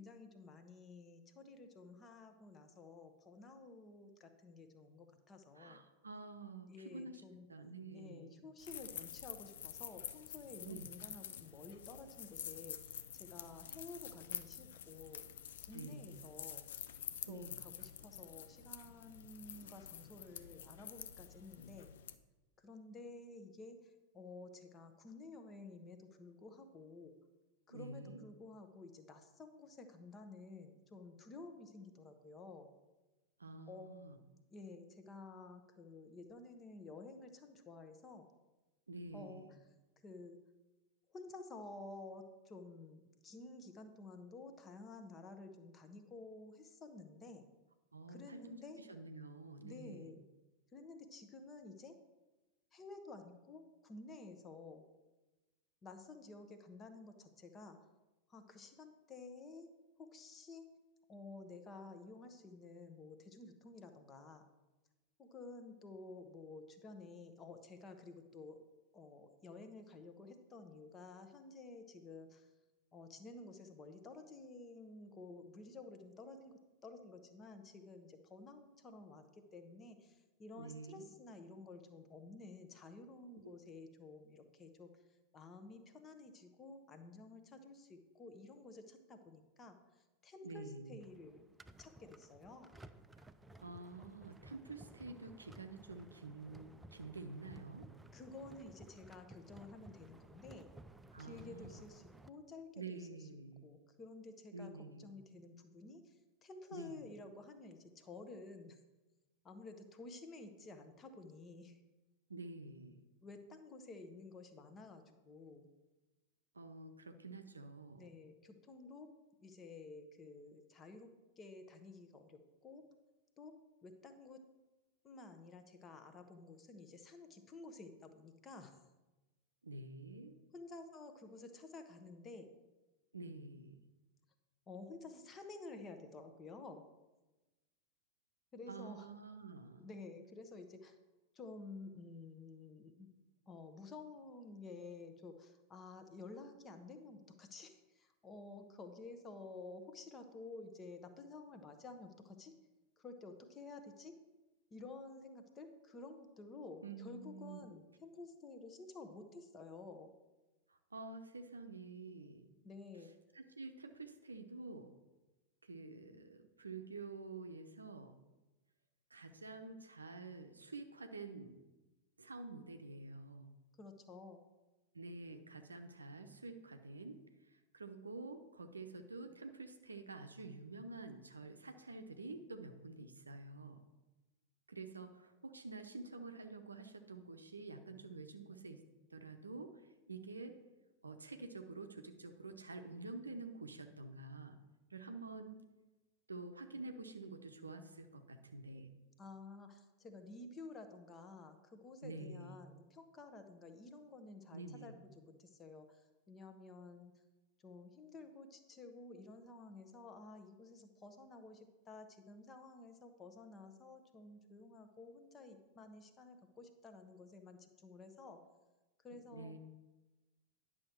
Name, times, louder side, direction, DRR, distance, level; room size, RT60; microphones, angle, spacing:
voice 1, 0.0-5.8 6.7-7.5 7.9-15.2 15.6-16.7 17.2-21.9 22.6-27.1 27.7-32.7 33.7-34.0 34.5-38.2 39.1-39.6 40.0-40.4 41.1-47.4 48.1-48.8 49.6-50.2 50.7-51.9 52.7-54.8 55.8-57.8 58.3-59.7 60.0-60.7 61.1-64.4 65.2-68.6 68.9-72.5 72.9-76.5 76.8-84.9 85.3-92.7 98.1-100.7 101.2-103.3 103.6-104.7 105.0-106.2 106.4-108.8 109.4-111.8 113.2-115.7 118.0-119.1 119.4-122.9 123.4-123.6 123.8-124.4 125.0-128.7 130.5-132.5 134.7-136.8 138.5-139.1 139.8-141.0 141.3-143.1 143.5-152.6 153.0-154.1 154.7-160.1 162.6-163.1 173.8-174.4 199.2-207.1 207.6-218.4 219.0-219.6, left 3 dB, 25° left, 7 dB, 1.1 m, -53 dB
voice 2, 5.6-7.2 7.5-8.3 10.6-10.9 15.7-16.2 17.3-17.6 27.7-28.2 33.4-34.2 38.9-39.5 47.9-50.1 80.5-81.0 83.4-83.5 90.4-90.9 93.6-97.9 101.1-101.8 102.8-103.6 104.5-105.1 106.7-107.0 112.3-112.9 116.5-118.0 129.6-130.3 133.1-133.8 138.7-139.8 156.8-157.7 160.7-162.5 163.3-164.9 165.6-168.1 169.1-171.6 172.2-173.5 174.9-177.2 177.5-183.8 184.7-188.8 189.1-189.7 190.1-190.6 191.0-194.6 194.9-195.6 196.3-198.9 202.0-202.5 204.5-205.0 219.3-219.6, right 3 dB, 80° right, 7 dB, 0.6 m, -49 dB
sound 1, 8.6-22.1, left 10 dB, 60° left, 0.5 m, -49 dB
sound 2, 91.0-102.3, right 1 dB, 10° right, 0.5 m, -58 dB
10.5 x 6.4 x 4.4 m, 1.1 s
figure-of-eight pair, 90°, 0 cm